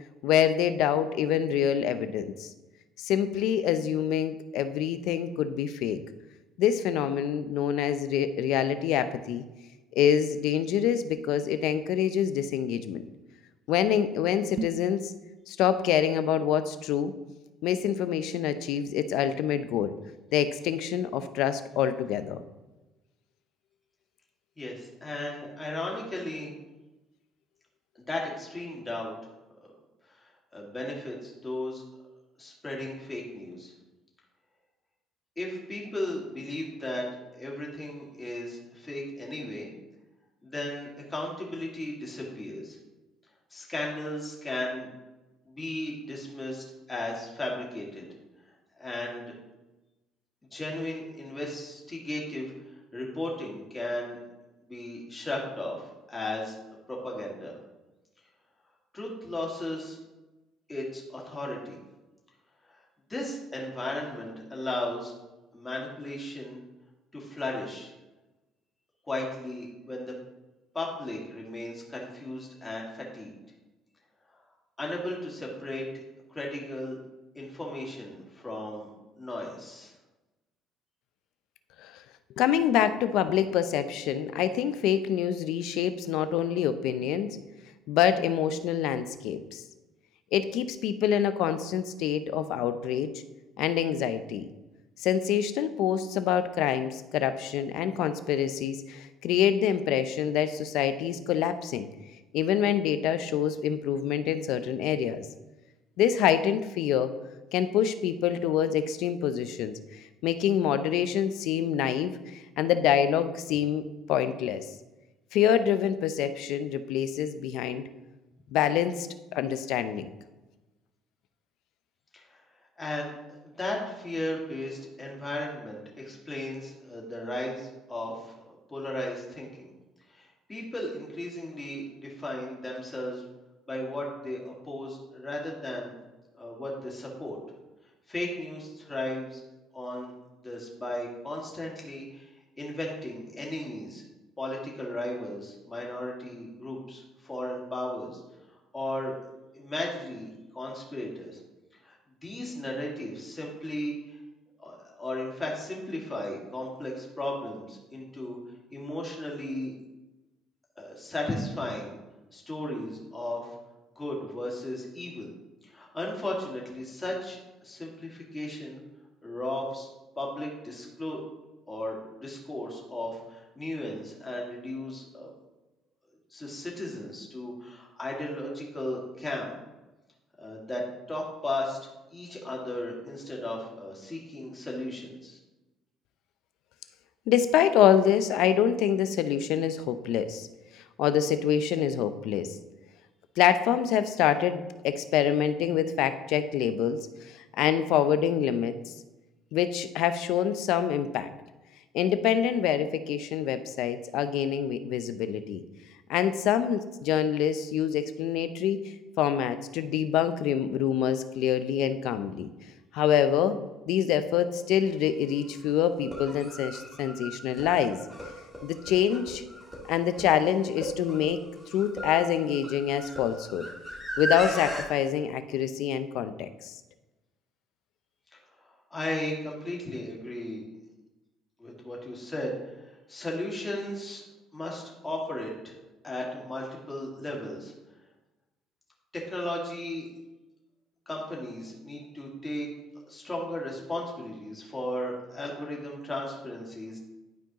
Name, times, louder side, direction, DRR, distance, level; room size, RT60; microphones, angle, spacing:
voice 1, 0.2-2.5 3.0-6.0 6.6-9.4 10.0-13.0 13.7-15.0 15.5-17.1 17.6-19.9 20.3-22.4 81.8-81.9 82.4-87.3 87.9-89.6 90.3-93.1 93.6-94.5 95.0-101.9 102.3-105.2 106.0-107.1 107.5-109.8 110.2-114.6 115.3-117.8 118.5-119.1 119.3-120.1 187.3-190.5 191.0-192.6 193.4-197.1 197.6-198.7 199.5-201.3 201.9-205.6 206.1-208.8 209.2-212.5 212.9-213.6 213.9-218.0 218.6-219.4 219.9-221.4 221.7-223.6 224.2-226.7, left 9 dB, 75° left, 12 dB, 0.5 m, -26 dB
sound 1, 14.5-15.0, right 6 dB, 45° right, 0.4 m, -35 dB
voice 2, 24.6-26.5 28.0-29.1 30.1-31.8 32.4-33.7 35.4-37.0 37.3-39.7 40.4-42.8 43.5-44.9 45.5-48.1 48.8-49.4 50.5-52.5 52.9-54.2 54.6-56.6 56.9-57.5 58.9-60.0 60.7-61.8 62.7-62.8 63.1-65.1 65.5-66.6 67.1-67.9 69.1-70.1 70.7-73.3 74.8-75.8 76.3-77.0 77.3-78.9 79.2-79.9 122.1-122.4 122.8-123.2 123.4-128.4 128.7-129.7 130.1-133.2 133.7-135.9 136.4-137.4 138.1-139.4 139.7-140.1 140.4-142.3 142.6-144.0 144.4-148.2 148.7-149.2 149.5-151.4 151.8-152.0 152.2-154.2 154.6-158.4 158.7-159.7 160.8-162.0 162.3-163.6 164.0-165.3 165.6-168.8 169.2-169.9 170.2-171.2 171.7-175.3 176.3-179.6 180.4-180.8 181.1-181.8 182.1-185.4 228.6-230.6 231.6-234.2 234.5-235.8 236.0-237.7 239.1-240.1 241.1-242.7 243.1-247.0, left 1 dB, 15° left, -3 dB, 2.0 m, -35 dB
sound 2, 214.8-214.9 215.9-224.8, equal, 5° right, 1.9 m, -37 dB
11.5 x 4.6 x 3.0 m, 1.1 s
cardioid pair, 125°, 0 cm